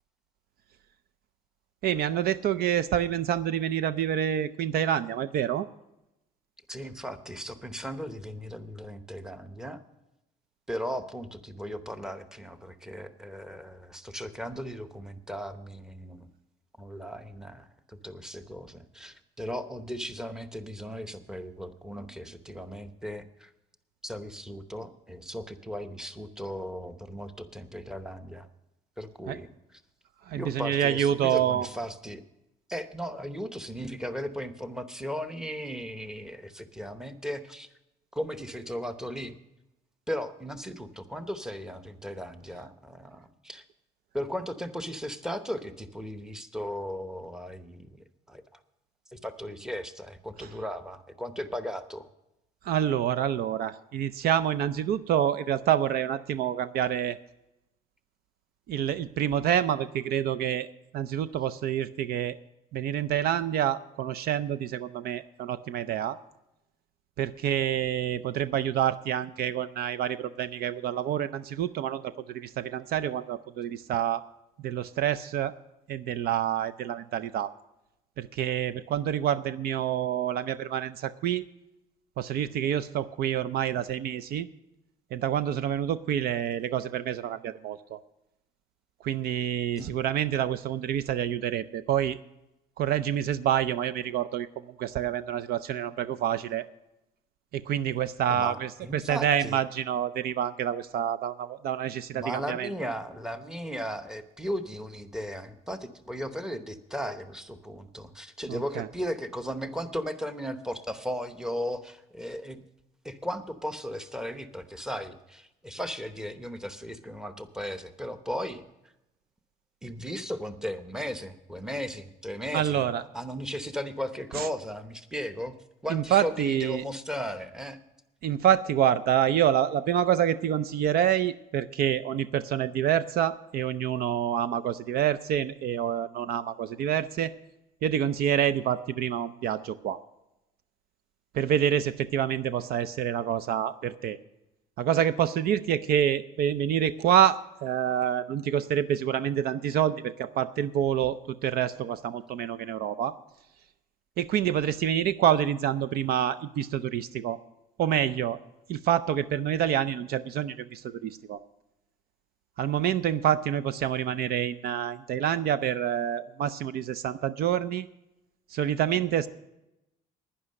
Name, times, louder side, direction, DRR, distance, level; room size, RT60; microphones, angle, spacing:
voice 1, 1.8-5.7 29.3-29.4 30.3-31.7 52.7-57.2 58.7-60.7 60.9-62.4 62.7-66.2 67.2-74.2 74.6-75.5 75.9-77.5 78.2-81.4 82.2-84.5 85.1-88.0 89.0-92.2 92.8-94.5 94.8-96.6 97.5-102.7 108.5-108.9 122.5-123.0 124.4-124.5 125.9-126.8 128.2-137.3 137.8-140.0 141.3-144.2 144.8-153.1 154.2-157.4 157.8-158.4 158.7-161.4 162.6-167.9 168.5-169.3, right 10 dB, 65° right, 15 dB, 0.5 m, -27 dB
voice 2, 6.7-9.8 10.7-16.3 16.8-23.5 24.0-28.5 29.0-29.8 30.3-32.2 32.7-37.7 38.1-39.4 40.1-43.6 44.1-48.4 49.1-52.1 89.8-90.0 98.3-99.6 102.1-112.6 113.0-118.6 119.8-122.8 123.1-125.6 125.8-127.8, equal, 5° right, 10 dB, 0.9 m, -36 dB
11.0 x 10.0 x 6.5 m, 0.91 s
cardioid pair, 110°, 17 cm